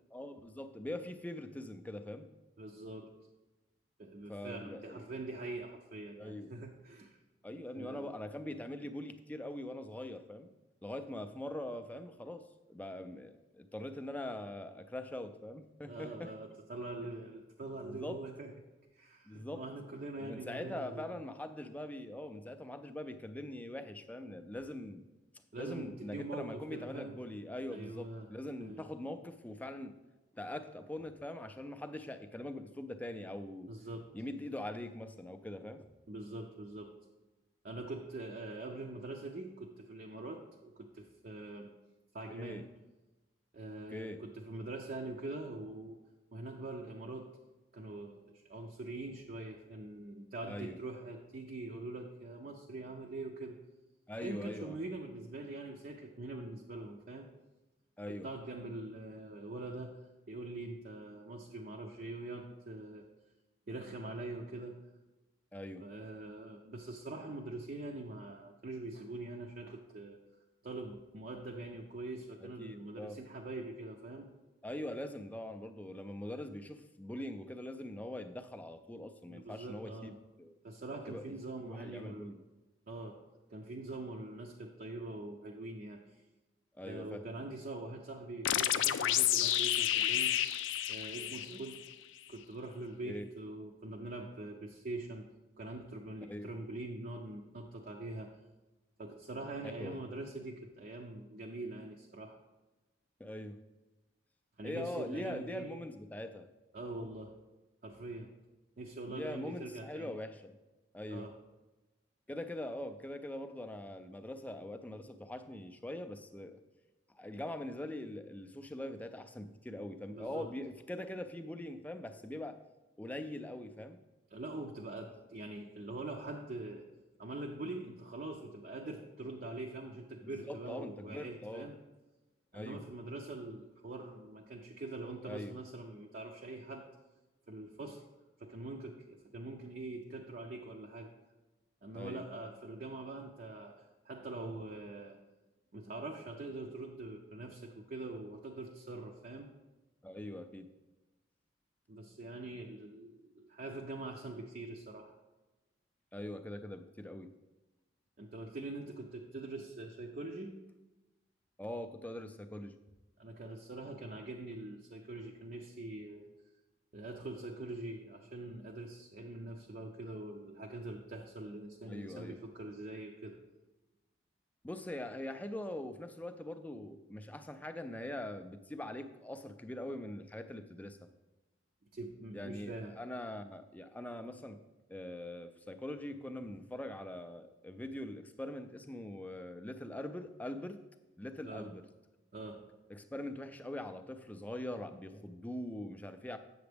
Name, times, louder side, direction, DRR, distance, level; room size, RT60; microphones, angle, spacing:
voice 1, 0.1-2.3 4.3-5.0 6.2-6.5 7.4-10.5 10.8-16.3 17.8-18.2 19.3-19.6 20.2-25.0 25.6-29.9 30.3-33.7 34.1-35.9 42.3-42.7 43.9-44.2 50.5-50.8 54.1-54.8 58.0-58.3 65.5-65.8 72.6-73.2 74.6-80.6 81.1-81.3 81.6-82.4 86.7-87.2 93.1-93.3 96.3-96.5 99.6-100.1 103.2-103.6 104.6-106.5 109.1-110.5 110.9-111.3 112.3-116.6 117.1-122.6 123.0-124.0 130.2-131.7 132.5-132.8 135.3-135.5 141.9-142.2 150.0-150.7 156.1-157.3 161.6-162.8 171.8-172.4 174.6-181.1 182.3-184.6 184.9-190.8 191.2-191.8 192.9-196.4, left 1 dB, 10° left, 8 dB, 0.3 m, -43 dB
voice 2, 2.6-3.1 4.0-7.2 7.7-8.1 15.8-18.5 18.9-21.3 25.5-27.2 27.7-28.3 28.6-28.9 33.7-34.1 36.1-36.9 37.6-41.7 42.1-42.6 43.5-46.0 46.3-47.3 47.7-53.6 54.2-57.3 58.1-63.0 63.7-64.8 65.8-70.2 70.6-74.3 79.3-80.2 80.6-82.4 82.9-86.2 86.8-90.5 90.9-91.8 92.3-95.3 95.6-98.4 99.0-102.4 104.6-105.8 106.7-107.4 107.8-108.3 108.8-110.2 111.1-111.4 120.1-120.5 124.3-126.8 127.2-131.8 132.5-136.9 137.5-138.0 138.4-141.1 141.8-145.2 145.7-149.5 151.9-155.2 158.2-160.5 163.2-166.3 166.9-173.4 181.9-183.0 191.4-191.7 192.3-192.6, right 2 dB, 50° right, 1 dB, 0.5 m, -44 dB
sound 1, 88.4-91.9, left 11 dB, 85° left, 0.4 m, -30 dB
8.0 x 6.8 x 3.4 m, 1.1 s
head